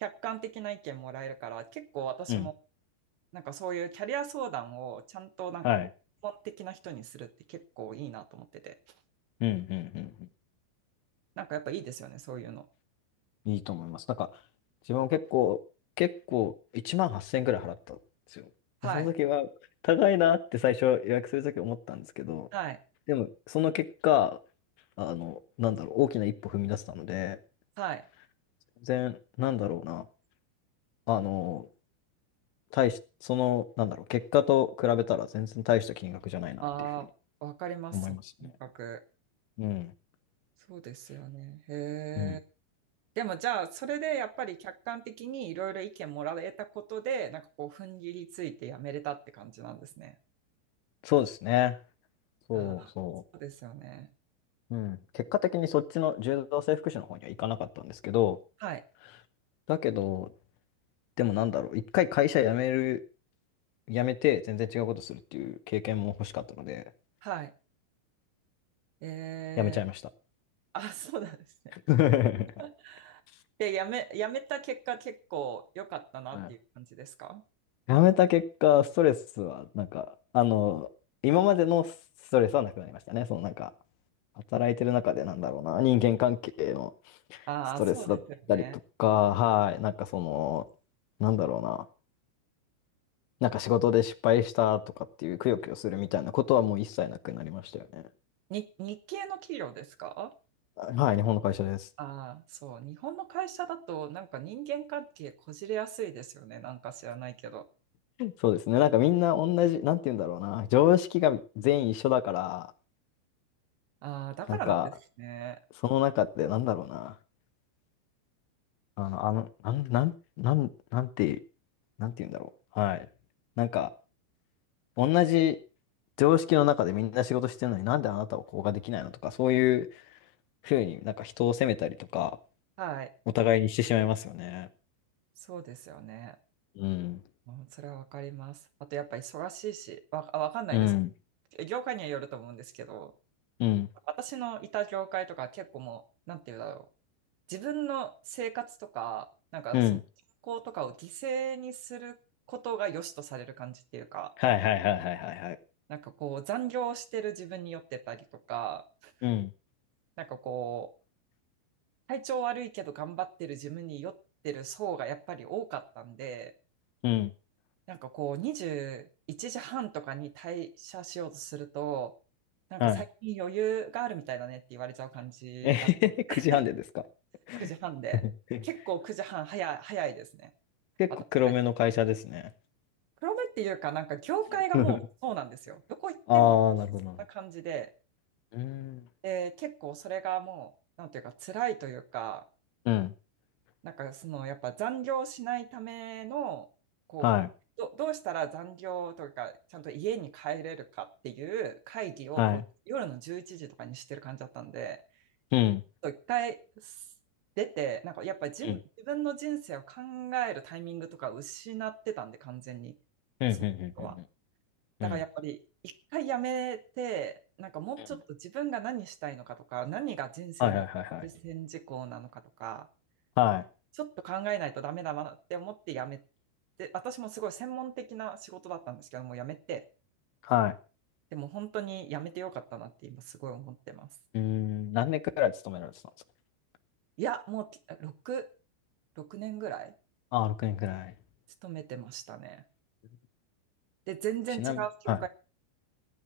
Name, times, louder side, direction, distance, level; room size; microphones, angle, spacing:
voice 1, 0.0-2.5 3.3-5.7 6.2-8.8 11.4-12.7 18.8-19.1 22.5-22.8 27.8-28.0 36.6-37.1 37.4-39.0 40.7-42.4 43.2-50.2 52.5-52.9 53.3-54.1 58.6-58.8 67.2-67.5 69.0-69.8 70.7-71.4 71.7-71.8 72.6-73.2 73.6-77.4 87.5-88.2 88.5-88.7 98.5-100.3 102.0-107.7 114.0-114.9 115.2-115.6 132.8-133.1 135.5-136.4 137.5-140.9 141.6-143.1 144.2-146.9 147.5-149.8 150.4-152.2 152.5-154.3 155.9-159.1 160.2-160.9 162.1-164.1 164.4-166.5 167.9-172.1 172.7-175.9 176.3-176.6 177.6-178.2 178.6-180.5 181.1-181.2 183.2-185.0 185.2-186.6 187.3-187.9 189.2-190.7 191.0-192.4 193.8-196.7 197.1-197.3 197.8-202.6 202.9-205.0 206.0-207.0 207.6-208.8 209.1-212.9 214.0-214.2 215.0-220.8 221.2-222.9 224.0-226.2 226.8-229.8 231.3-234.1 237.2-238.5 239.2-239.9 241.6-242.6 244.1-245.3, right 11 dB, 75° right, 3.0 m, -36 dB
voice 2, 9.4-10.3 13.5-14.3 14.9-15.6 16.0-18.0 18.3-18.5 18.8-19.5 19.8-22.5 23.1-24.4 25.0-27.4 28.8-30.1 31.1-31.7 32.7-36.6 37.9-38.5 39.6-39.9 42.2-42.4 51.0-51.8 52.5-53.2 54.7-58.4 59.7-60.3 61.2-63.0 63.9-66.8 69.6-70.0 71.7-72.5 76.3-76.5 77.9-80.9 81.2-81.9 82.3-83.7 84.5-86.9 87.3-87.5 87.8-88.2 88.5-88.6 89.0-90.6 91.2-91.9 93.4-94.8 95.2-98.0 100.8-101.9 108.2-112.7 114.5-114.9 115.8-117.1 119.0-121.4 122.0-122.4 122.8-123.1 123.6-123.9 125.0-125.6 126.2-129.9 130.6-132.3 133.4-134.7 136.8-137.2 140.7-141.1 143.6-143.9 149.7-150.0 154.4-155.6 159.2-159.5 167.0-167.3 172.8-173.0 175.6-176.8 177.5-177.7 178.5-178.6 181.0-182.4 184.7-185.0 186.3-187.2 188.5-189.0 192.9-193.1 197.2-197.5 202.4-202.6 205.5-205.8 208.6-208.8 213.4-214.2 215.0-215.2 220.6-221.3 223.4-223.6 230.4-230.7 234.3-235.9 240.3-241.1 244.6-245.2, left 13 dB, 80° left, 3.3 m, -27 dB
18.0 x 8.6 x 6.1 m
omnidirectional pair, 6.0 m